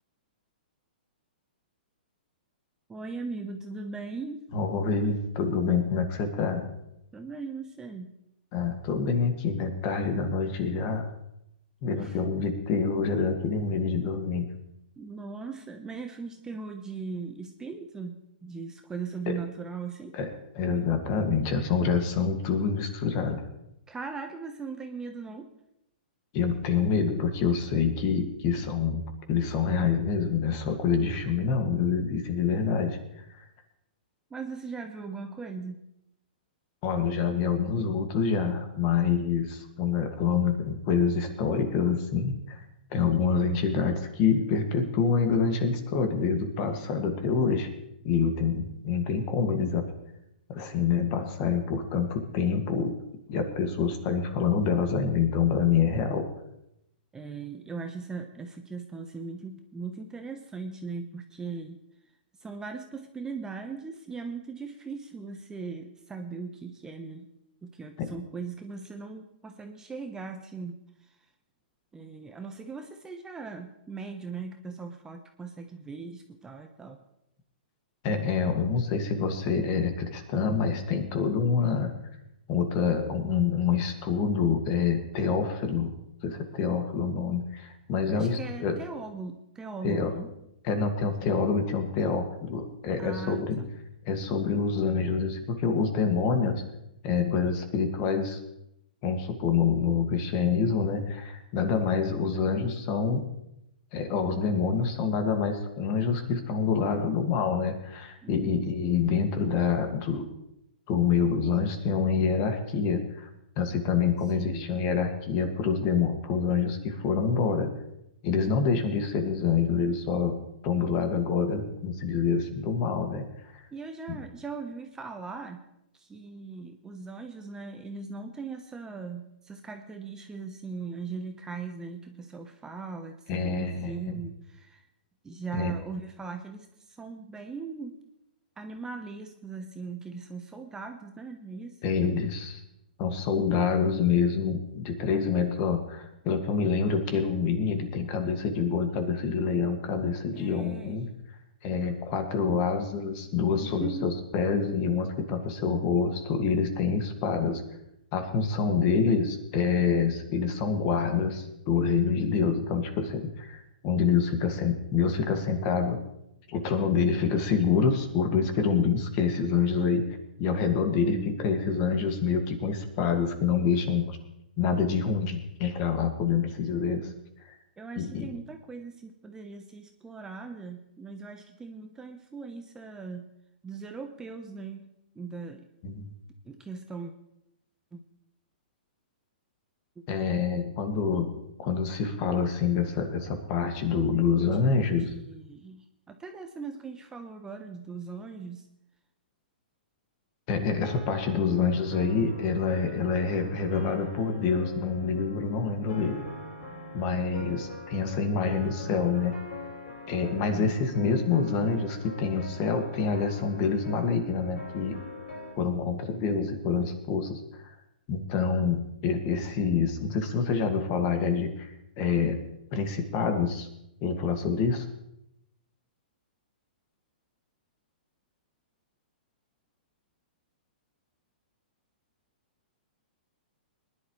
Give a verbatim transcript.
Oi, amigo, tudo bem? Oi, tudo bem? Como é que você tá? Tudo bem, e você? Ah, tô bem aqui, né? Tarde da noite já, vendo filme de terror, já deu aquele medo de dormir. Nossa, mas é filme de terror de espírito? De coisa É, sobrenatural, assim? é, exatamente, assombração e tudo misturado. Caraca, você não tem medo, não? E eu tenho medo, porque eu sei que, que são, que eles são reais mesmo, não é só coisa de filme, não, eles existem de verdade. Mas você já viu alguma coisa? Olha, eu já vi alguns outros já, mas quando é falando em coisas históricas, assim, tem algumas entidades que perpetuam aí durante a história, desde o passado até hoje. E não tem, não tem como eles, assim, né, passarem por tanto tempo e as pessoas estarem falando delas ainda. Então, para mim, é real. É, eu acho essa, essa questão assim, muito, muito interessante, né? Porque são várias possibilidades e é muito difícil você saber o que que é, né? Porque são coisas que você não consegue enxergar, assim. É, a não ser que você seja médio, né? Que o pessoal fala que consegue ver, escutar e tal. É, é, eu não sei se você é cristã, mas tem toda uma outra, um, um estudo é, teófilo, não sei se é teófilo o nome, mas Eu é um, acho que é estudo. teólogo, teólogo, Teó- não? É, não, tem o teólogo e tem o teófilo. É, é Ah, sobre, tá. é sobre os anjos, assim, porque os demônios, é, coisas espirituais, vamos supor, no, no cristianismo, né? Nada mais, os anjos são, é, ó, os demônios são nada mais anjos que estão do lado do mal, né? E, e- e dentro da, do, do meio dos anjos tem uma hierarquia. Assim também como existe uma hierarquia para os demônios, para os anjos que foram embora. Eles não deixam de ser os anjos, eles só estão do lado agora, como se dizer assim, do mal, né? E eu já, já ouvi falar que os anjos, né, eles não têm essa, essas características, assim, angelicais, né, que o pessoal fala, de ser É, bonzinho. Já é, ouvi falar que eles são bem animalescos, assim, que eles são soldados, né? É isso? eles são soldados mesmo, de três metros, ó. Pelo que eu me lembro, o querubim, ele tem cabeça de boi, cabeça de leão, cabeça de É. homem, é, quatro asas, duas sobre os seus pés e umas que tampam o seu rosto, e eles têm espadas. A função deles é, eles são guardas do reino de Deus. Então, tipo assim, onde Deus fica, sen- Deus fica sentado, o trono dele fica seguro, os dois querubins, que é esses anjos aí, e ao redor dele fica esses anjos meio que com espadas, que não deixam nada de ruim entrar lá, podemos se dizer assim. Eu acho que tem E, muita coisa assim que poderia ser explorada, mas eu acho que tem muita influência dos europeus, né? Da em questão. É, quando, quando se fala assim dessa, dessa parte do- dos de, anjos, de- até dessa mesmo que a gente falou agora, dos anjos. é, é, essa parte dos anjos aí, ela, é- ela é re- revelada por Deus num livro, não lembro dele, mas tem essa imagem do céu, né? É, mas esses mesmos anjos que tem no céu, tem a versão deles maligna, né? Que foram contra Deus e foram expulsos. Então, e- esses, não sei se você já ouviu falar já de é, principados, eu falar sobre isso?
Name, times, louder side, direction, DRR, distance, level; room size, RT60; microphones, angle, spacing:
voice 1, 2.9-4.4 7.1-8.2 11.9-12.2 15.0-20.2 23.9-25.5 34.3-35.8 57.1-61.8 62.4-67.3 67.6-70.8 71.9-77.0 88.1-90.3 93.0-93.7 108.2-108.7 114.3-114.7 123.7-125.6 125.9-134.9 135.2-138.0 138.6-141.8 150.3-151.0 153.5-154.2 170.9-171.3 176.9-177.2 177.8-183.3 183.6-185.6 186.4-187.1 187.9-188.0 190.0-190.1 195.0-198.6 208.8-209.0 210.5-210.8, right 4 dB, 10° right, 5 dB, 1.0 m, -39 dB
voice 2, 4.5-6.7 8.5-11.1 11.8-14.5 19.3-19.4 20.1-23.4 26.3-29.0 29.3-33.5 36.8-42.6 42.9-47.7 48.0-50.0 50.5-53.0 53.3-56.3 68.0-68.1 78.0-81.9 82.5-86.0 86.2-88.8 89.8-90.1 90.6-93.6 94.1-96.6 97.0-98.4 99.0-103.3 103.9-110.3 110.9-113.3 113.6-117.7 118.2-120.4 120.6-123.7 124.1-124.2 133.3-134.2 135.5-135.7 141.8-142.6 143.0-151.1 151.6-157.6 158.1-166.0 166.5-174.2 174.6-177.1 177.4-177.6 178.0-178.3 185.8-186.1 190.1-195.1 200.5-206.2 206.9-209.4 210.1-215.0 215.6-217.8 218.1-222.5 222.7-223.7 224.0-224.9, left 5 dB, 40° left, 6 dB, 2.0 m, -27 dB
sound 1, 200.8-215.5, left 2 dB, 70° left, 5.3 m, -43 dB
20.5 x 11.0 x 3.2 m, 0.83 s
hypercardioid pair, 135°, 5 cm